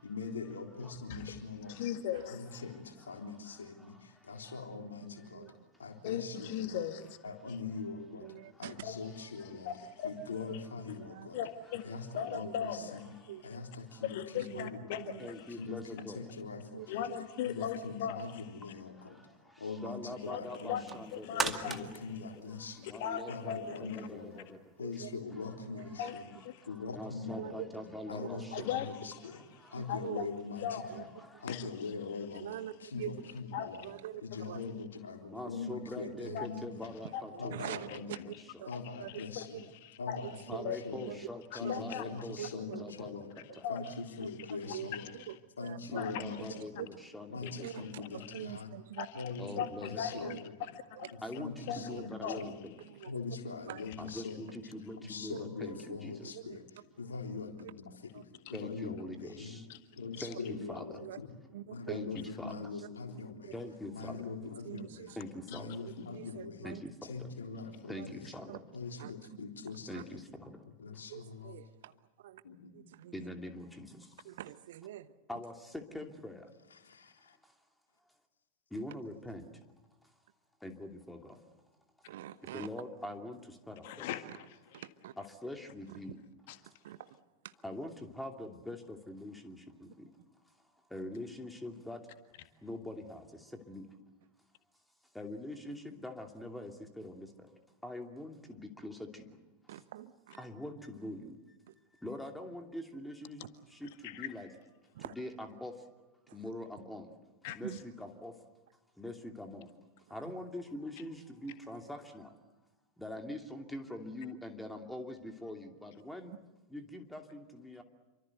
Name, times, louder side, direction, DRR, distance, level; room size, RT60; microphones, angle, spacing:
voice 1, 0.0-1.8 2.3-5.5 5.8-6.9 7.2-8.3 8.6-9.7 10.0-11.4 11.8-13.0 13.4-15.0 15.6-17.1 17.4-19.2 19.6-20.9 21.4-22.9 23.3-24.4 24.8-26.2 26.7-27.5 28.1-29.4 29.7-31.0 31.4-32.5 32.8-33.9 34.2-36.9 37.4-38.3 38.7-39.6 40.0-40.4 40.7-41.2 41.5-43.3 43.7-45.1 45.6-46.9 47.3-48.8 49.1-50.6 51.4-52.6 53.1-54.5 55.0-56.6 57.0-59.6 60.0-61.3 61.7-63.6 63.9-65.1 65.5-66.7 67.0-68.3 68.7-70.2 70.8-71.6 72.4-72.7 76.7-77.4, left 4 dB, 70° left, 3 dB, 3.7 m, -42 dB
voice 2, 1.7-2.6 6.0-7.2 8.8-8.9 9.6-10.1 10.9-11.0 11.3-11.8 12.1-13.0 14.0-15.1 16.9-18.2 20.3-20.4 20.7-20.8 21.1-21.8 22.8-23.8 26.0-26.1 26.4-26.6 28.5-28.9 29.9-30.2 30.6-31.1 31.5-31.7 32.9-33.0 33.5-33.7 36.3-36.5 37.1-37.2 37.9-38.0 38.7-39.4 39.8-40.2 40.6-40.8 41.5-42.0 43.6-43.8 44.9-45.1 46.0-46.2 47.4-47.8 48.2-48.4 49.0-50.3 50.6-51.1 51.7-52.4 59.7-59.8 65.5-65.6 83.8-84.4 84.7-84.8 86.5-86.6 104.0-104.3 107.4-107.6, left 9 dB, 50° left, 9 dB, 1.8 m, -38 dB
voice 3, 4.8-5.7 6.3-7.4 8.2-8.7 9.5-9.6 11.0-11.3 12.4-12.9 13.3-13.4 14.5-15.3 16.7-16.9 21.8-21.9 23.5-23.7 24.8-26.1 27.4-27.7 28.2-28.3 28.6-28.7 29.7-30.3 30.9-31.0 32.3-32.7 33.0-33.4 33.8-34.6 36.2-36.5 37.3-38.7 39.0-39.2 39.5-39.7 40.2-40.7 41.0-41.2 41.6-41.8 42.4-42.8 43.5-43.6 44.2-44.9 45.3-46.0 46.5-46.9 47.5-47.9 48.1-49.1 49.5-49.6 50.2-50.4 50.9-51.1 51.7-51.8 52.8-53.1 53.7-53.9 55.3-55.4 56.3-56.6 57.6-57.7 58.1-58.2 61.0-61.2 61.5-61.9 62.8-62.9 63.4-63.7 64.6-65.2 65.8-66.8 67.9-68.1 68.5-68.6 69.0-69.1 69.9-70.0 71.1-72.4 72.7-73.3 74.2-75.1 82.1-82.7 84.3-84.4 84.7-85.1 85.9-86.0 86.8-87.1 87.4-87.5 99.7-100.4 101.7-101.8 104.9-105.2 106.3-106.4 107.4-107.8 110.1-110.3, right 13 dB, 55° right, 13 dB, 1.1 m, -45 dB
voice 4, 15.2-16.2 19.8-21.9 22.9-24.2 26.9-28.7 35.3-38.0 40.5-43.2 45.9-47.5 49.4-50.3 51.2-51.5 51.8-52.7 54.0-56.0 58.5-59.2 60.2-60.4 60.7-60.8 61.9-62.7 63.5-64.1 65.2-65.6 66.6-66.8 67.9-68.0 68.3-68.5 69.9-70.2 73.1-73.9 75.3-75.5 75.9-76.4 78.7-79.4 80.6-81.2 82.5-83.4 83.7-84.1 85.4-86.1 87.6-87.9 88.2-89.6 90.9-92.0 92.6-93.2 93.7-93.8 95.2-95.8 96.0-96.7 97.0-97.3 97.8-98.9 100.4-101.3 102.0-103.4 103.8-103.9 104.2-104.5 105.2-105.7 106.3-107.0 107.6-107.7 108.0-108.3 109.0-109.6 110.1-111.2 111.4-112.0 113.0-115.1 115.4-116.3 116.7-117.8, left 1 dB, 5° left, 4 dB, 2.8 m, -43 dB
sound 1, 20.5-23.3 23.7-23.8, right 5 dB, 15° right, 2.1 m, -38 dB
28.0 x 25.0 x 8.1 m, 1.1 s
figure-of-eight pair, 90°, 0 cm